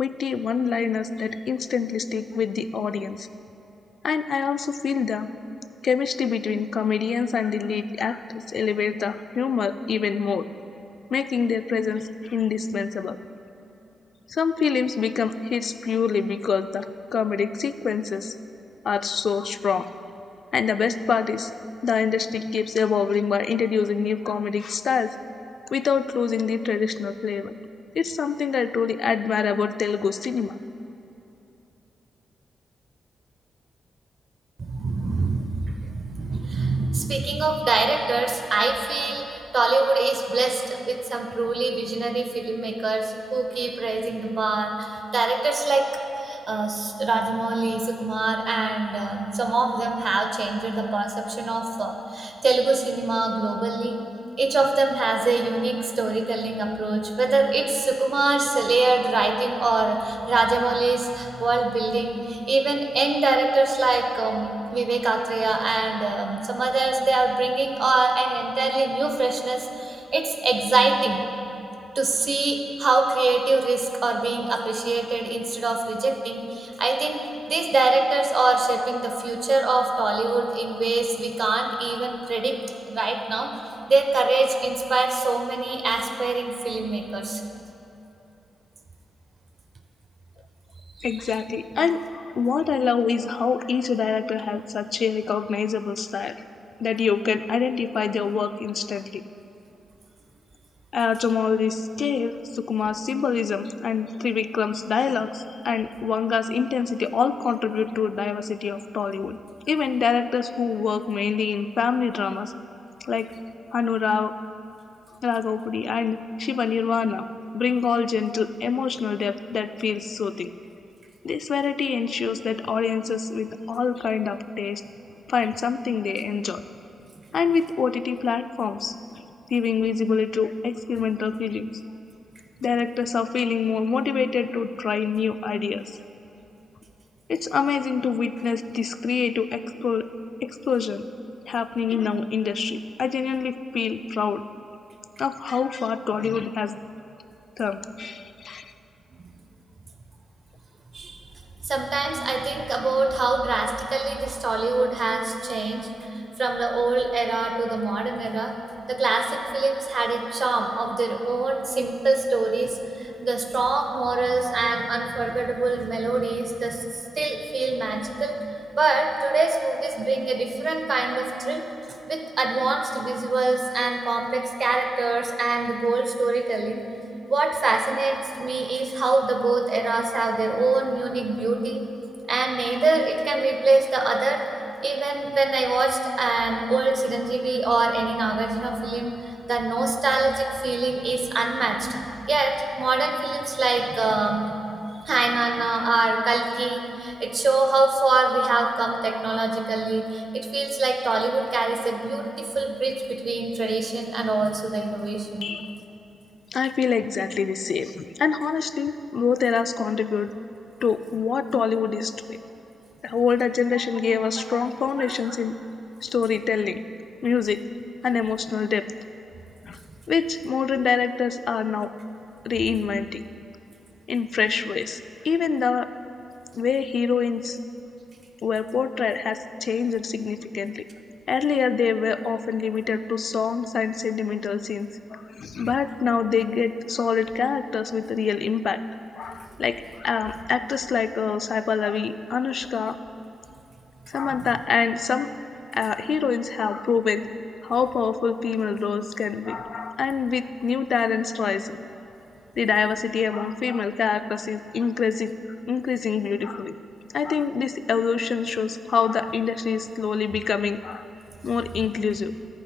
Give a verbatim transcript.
witty one-liners that instantly stick with the audience. And I also feel the chemistry between comedians and the lead actors elevates the humor even more, making their presence indispensable. Some films become hits purely because the comedic sequences are so strong. And the best part is, the industry keeps evolving by introducing new comedic styles without losing the traditional flavor. It's something I truly admire about Telugu cinema. Speaking of directors, I feel Tollywood is blessed with some truly visionary filmmakers who keep raising the bar. Directors like uh, S- Rajamouli, Sukumar, and uh, some of them have changed the perception of uh, Telugu cinema globally. Each of them has a unique storytelling approach, whether it's Sukumar's layered writing or Rajamouli's world building. Even young directors like um, Vivek Athreya and um, some others, they are bringing uh, an entirely new freshness. It's exciting to see how creative risks are being appreciated instead of rejecting. I think these directors are shaping the future of Tollywood in ways we can't even predict right now. Their courage inspires so many aspiring filmmakers. Exactly. And what I love is how each director has such a recognizable style that you can identify their work instantly. Rajamouli's scale, Sukumar's symbolism, and Trivikram's dialogues, and Vanga's intensity all contribute to diversity of Tollywood. Even directors who work mainly in family dramas, like Anurag Raghopudi and Shiva Nirvana, bring all gentle emotional depth that feels soothing. This variety ensures that audiences with all kind of taste find something they enjoy. And with O T T platforms giving visibility to experimental films, directors are feeling more motivated to try new ideas. It's amazing to witness this creative explo- explosion happening in our industry. I genuinely feel proud of how far Tollywood has come. Sometimes I think about how drastically this Tollywood has changed from the old era to the modern era. The classic films had a charm of their own simple stories, the strong morals and unforgettable melodies that still feel magical. But today's movies bring a different kind of thrill with advanced visuals and complex characters and bold storytelling. What fascinates me is how the both eras have their own unique beauty and neither it can replace the other. Even when I watched an old Chiranjeevi or any Nagarjuna film, the nostalgic feeling is unmatched. Yet modern films like um, Hi Nana or Kalki, it show how far we have come technologically. It feels like Tollywood carries a beautiful bridge between tradition and also the innovation. I feel exactly the same. And honestly, both eras contribute to what Tollywood is today. The older generation gave us strong foundations in storytelling, music, and emotional depth, which modern directors are now reinventing in fresh ways. Even the way heroines were portrayed has changed significantly. Earlier, they were often limited to songs and sentimental scenes, but now they get solid characters with real impact. Like um, actors like uh, Sai Pallavi, Anushka, Samantha, and some uh, heroines have proven how powerful female roles can be. And with new talents rising, the diversity among female characters is increasing, increasing beautifully. I think this evolution shows how the industry is slowly becoming more inclusive.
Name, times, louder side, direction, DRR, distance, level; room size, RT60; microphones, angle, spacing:
voice 1, 0.0-3.3 4.0-5.3 5.8-10.5 11.1-13.2 14.3-16.9 17.1-18.4 18.8-19.9 20.5-21.5 21.8-25.1 25.7-27.5 27.9-30.6 91.0-96.4 96.8-99.2 100.9-109.4 109.7-112.5 113.0-113.3 113.7-114.3 115.2-117.2 117.5-120.5 121.2-124.8 125.3-126.6 127.3-129.2 129.5-131.7 132.6-136.0 137.3-140.1 140.4-141.0 141.5-144.4 145.2-146.8 147.6-148.7 205.4-205.8 206.5-210.3 210.8-212.4 213.0-215.5 216.0-216.8 217.2-217.6 218.0-218.8 219.6-219.8 220.1-221.9 222.4-223.2 224.1-225.9 226.5-227.6 228.4-230.8 231.3-238.8 239.2-243.0 244.1-245.3 245.7-247.2 247.6-251.8 252.6-255.3 255.7-256.7 257.1-261.0 261.4-262.3, left 6 dB, 65° left, 11 dB, 0.3 m, -25 dB
voice 2, 34.6-45.8 46.2-54.0 54.4-71.2 71.9-77.2 77.5-82.6 82.9-83.5 83.9-87.4 150.9-151.2 151.6-158.5 158.9-168.3 168.7-171.6 172.1-176.8 177.3-181.9 182.3-184.4 184.8-194.4 194.9-205.5 215.0-215.2 244.4-244.5, right 3 dB, 45° right, 4 dB, 0.7 m, -24 dB
14.5 x 8.8 x 2.2 m, 3.0 s
cardioid pair, 115°, 0 cm